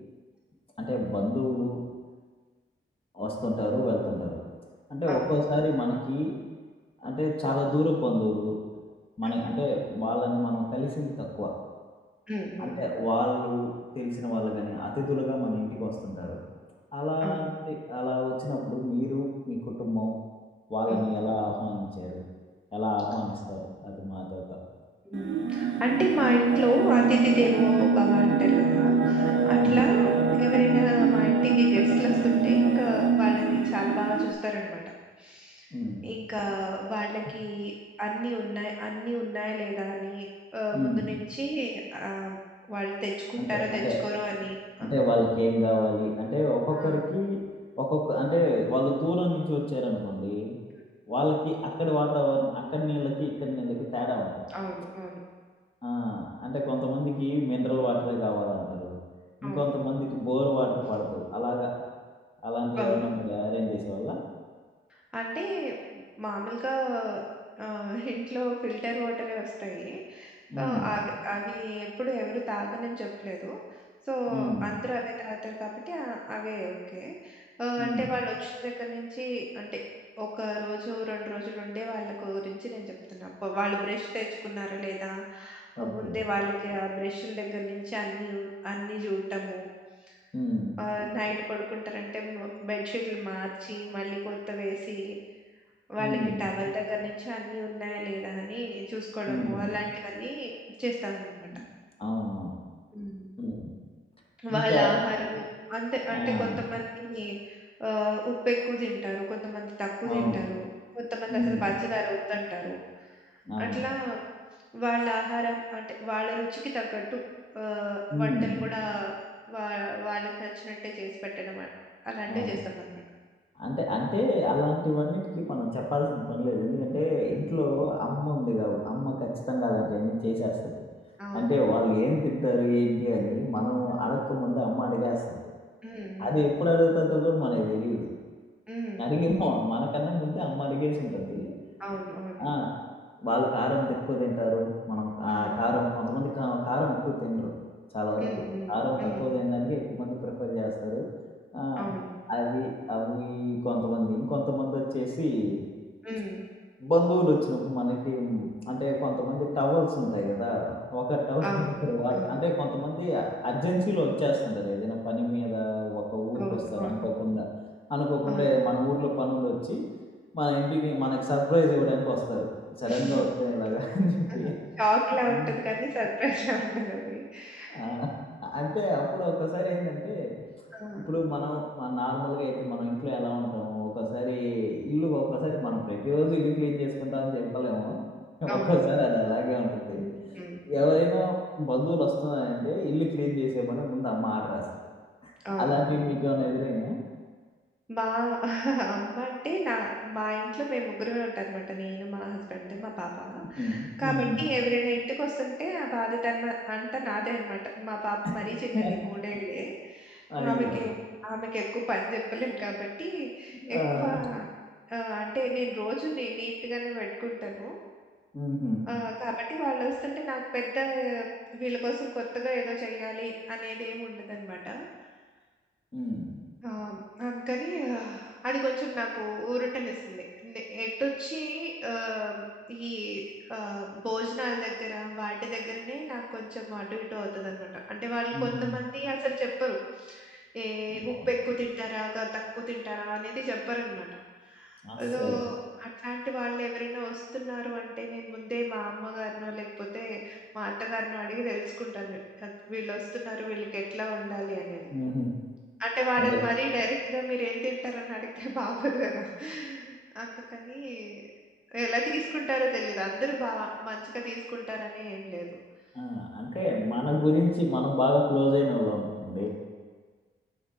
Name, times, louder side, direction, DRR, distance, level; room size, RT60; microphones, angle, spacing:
voice 1, 0.8-1.8 3.1-4.4 4.9-6.4 7.0-8.6 9.2-11.5 12.6-16.4 16.9-20.1 20.7-22.2 22.7-24.6 29.5-29.8 35.7-36.1 40.7-41.2 43.4-44.0 44.8-47.4 47.8-50.6 51.1-54.3 55.8-59.0 59.4-61.7 62.4-64.2 70.5-71.0 74.3-74.8 77.8-78.1 85.8-86.2 90.3-90.8 96.0-96.5 99.3-99.7 101.5-101.6 102.0-102.5 103.4-103.7 104.5-104.9 106.1-106.6 110.0-110.4 111.3-111.7 113.5-113.8 118.1-118.7 122.3-122.6 123.6-130.7 131.3-135.4 136.2-138.1 139.0-141.5 142.4-142.7 143.2-147.5 147.9-148.3 148.7-151.1 151.5-151.9 152.3-155.6 156.8-166.4 166.7-167.5 167.9-169.8 170.3-172.5 172.8-174.5 175.3-175.5 177.7-178.1 178.4-180.3 181.1-188.0 188.4-190.4 190.6-194.6 195.2-195.3 195.6-197.0 203.6-204.4 208.7-209.1 210.3-210.8 213.5-214.2 218.3-218.8 225.9-226.4 238.3-238.7 241.2-241.3 244.8-245.4 254.9-255.3 256.2-256.4 265.9-269.5, left 1 dB, 25° left, -1 dB, 1.0 m, -28 dB
voice 2, 12.3-12.8 17.2-17.5 20.9-21.0 25.0-34.8 35.2-35.8 36.0-42.4 42.7-44.9 46.7-47.0 50.8-50.9 54.5-55.2 59.4-59.7 62.7-63.1 64.9-67.2 67.6-73.6 74.0-79.8 80.2-89.7 90.1-90.2 90.8-95.2 95.9-101.5 102.9-103.3 104.4-110.7 110.9-113.3 113.6-114.2 114.7-117.2 117.5-119.2 119.5-121.7 122.0-123.0 127.3-127.5 131.2-131.8 135.8-136.5 138.7-139.1 141.8-142.5 145.3-145.6 148.2-149.3 151.8-152.1 156.0-156.4 161.4-161.8 162.1-162.4 166.3-167.1 168.3-168.6 172.8-173.3 174.3-174.5 174.8-177.8 180.7-181.1 188.5-188.8 190.0-190.6 195.4-196.1 197.9-211.0 211.2-214.5 214.9-217.8 218.9-224.9 226.6-244.1 244.4-254.9 255.8-261.2 261.7-265.6, equal, 5° right, -2 dB, 0.6 m, -32 dB
sound 1, 25.1-34.3, right 5 dB, 65° right, 0.5 m, -23 dB
9.8 x 3.6 x 3.8 m, 1.4 s
wide cardioid pair, 145°, 21 cm